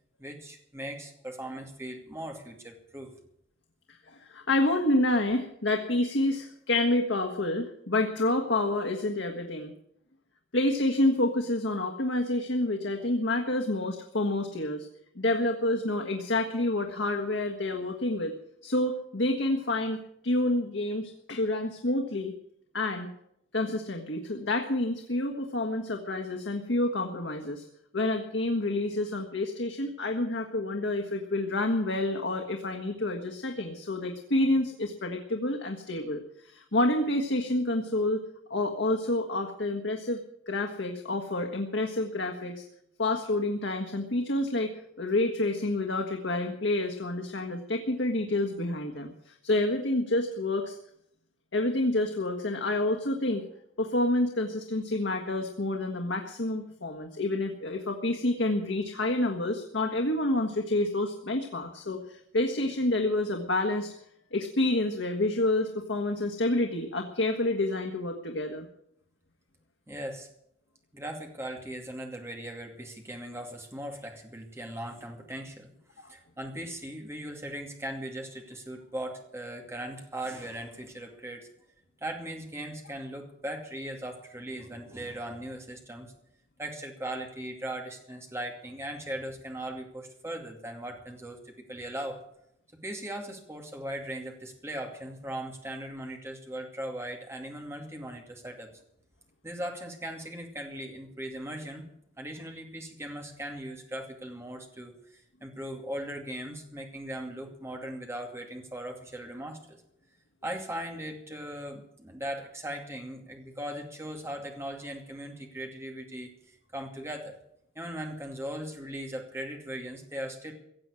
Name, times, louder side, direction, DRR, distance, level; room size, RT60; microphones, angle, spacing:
voice 1, 0.2-3.1 69.9-70.3 70.9-75.7 76.1-81.5 82.0-86.1 86.6-92.2 92.8-98.7 99.4-101.9 102.2-109.8 110.4-117.3 117.7-120.5, right 1 dB, 15° right, 2 dB, 2.4 m, -39 dB
voice 2, 4.1-9.7 10.5-14.9 15.1-18.3 18.6-22.3 22.7-23.1 23.5-27.7 27.9-38.2 38.5-40.2 40.5-42.6 43.0-44.7 45.0-50.8 51.5-53.4 53.8-63.9 64.3-68.7 76.0-76.1, left 2 dB, 85° left, 3 dB, 1.5 m, -28 dB
16.5 x 7.7 x 9.6 m, 0.74 s
head